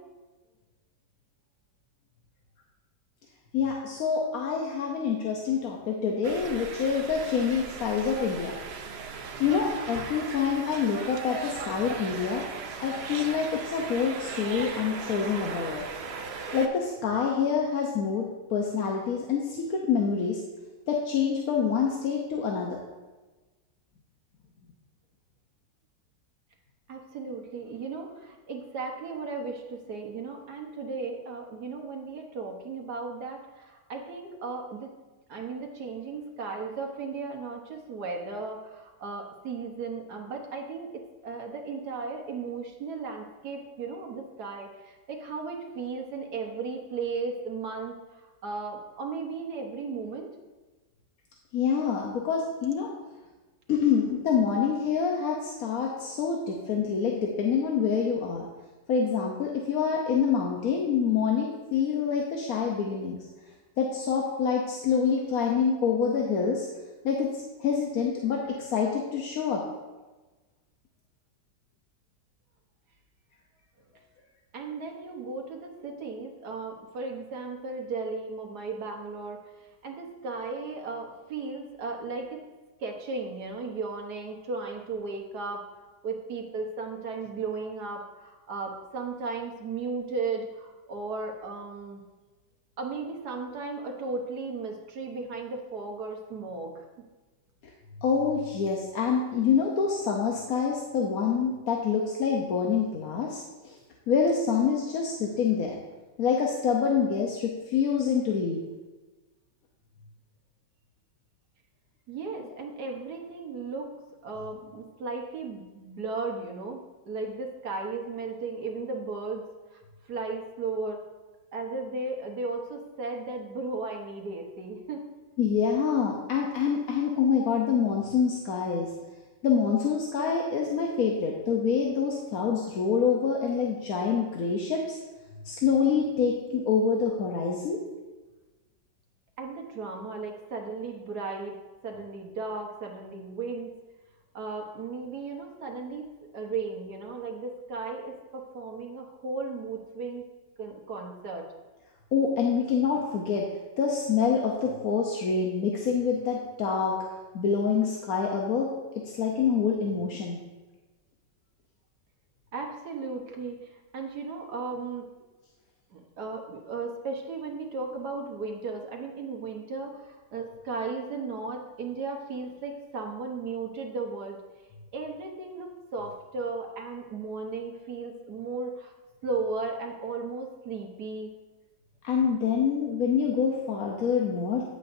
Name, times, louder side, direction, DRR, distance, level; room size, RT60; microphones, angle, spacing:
voice 1, 3.5-8.5 9.4-12.4 12.8-15.8 16.5-18.2 18.5-20.4 20.9-22.8 51.5-52.9 53.7-58.5 58.9-63.2 63.8-66.7 67.0-67.3 67.6-69.6 98.0-103.7 104.1-105.7 106.2-108.6 125.4-128.9 129.4-135.0 135.4-137.8 152.1-153.4 153.8-156.9 157.3-158.7 159.1-160.4 182.0-184.6, left 6 dB, 60° left, -1 dB, 1.1 m, -26 dB
sound 1, 6.2-16.7, right 5 dB, 80° right, 0.5 m, -38 dB
voice 2, 26.9-34.9 35.3-47.9 48.4-50.3 74.5-79.4 79.8-82.4 82.8-85.7 86.0-92.0 92.8-96.8 112.1-113.9 114.2-119.4 119.7-119.8 120.1-121.0 121.5-125.1 139.4-141.6 141.8-143.7 144.3-146.1 146.3-150.2 150.6-151.5 162.5-165.1 165.9-174.4 174.9-178.9 179.2-181.3, right 4 dB, 65° right, 2 dB, 1.5 m, -35 dB
9.5 x 8.3 x 2.6 m, 1.2 s
omnidirectional pair, 2.0 m